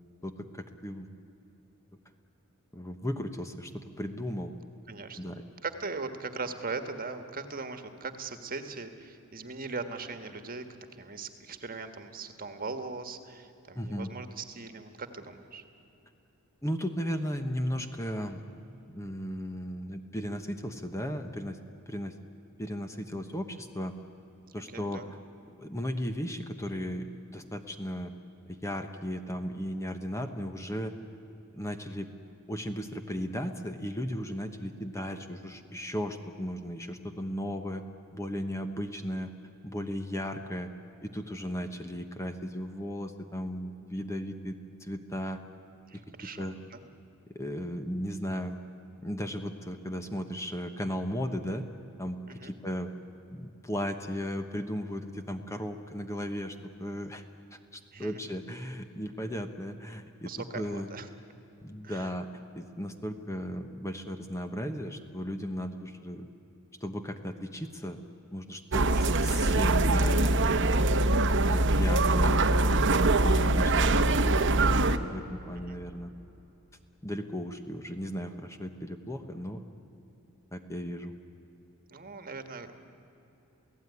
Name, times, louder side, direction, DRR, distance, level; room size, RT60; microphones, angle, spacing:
voice 1, 0.2-1.1 2.7-4.5 5.2-5.4 13.7-14.1 16.6-18.4 18.9-21.6 21.9-22.1 22.6-23.9 24.5-25.0 25.6-28.1 28.5-30.9 31.5-32.1 32.5-37.8 38.1-39.3 39.6-40.7 41.0-45.4 46.4-46.5 47.3-48.6 49.0-51.7 52.0-52.9 53.3-57.2 57.5-60.9 61.6-62.3 62.5-66.3 66.8-68.0 68.3-68.8 69.2-72.8 73.2-74.6 74.9-76.1 77.0-79.6 80.5-81.1, equal, 15° left, 6 dB, 1.1 m, -36 dB
voice 2, 4.9-5.2 5.6-10.7 11.0-15.6 24.7-25.1 45.9-46.8 52.3-52.5 57.9-58.2 60.2-61.1 61.8-62.1 68.9-69.1 75.7-75.8 81.9-82.8, right 4 dB, 40° right, 8 dB, 1.6 m, -40 dB
sound 1, 68.7-75.0, right 2 dB, 60° right, 1.0 m, -23 dB
28.0 x 17.0 x 9.7 m, 3.0 s
head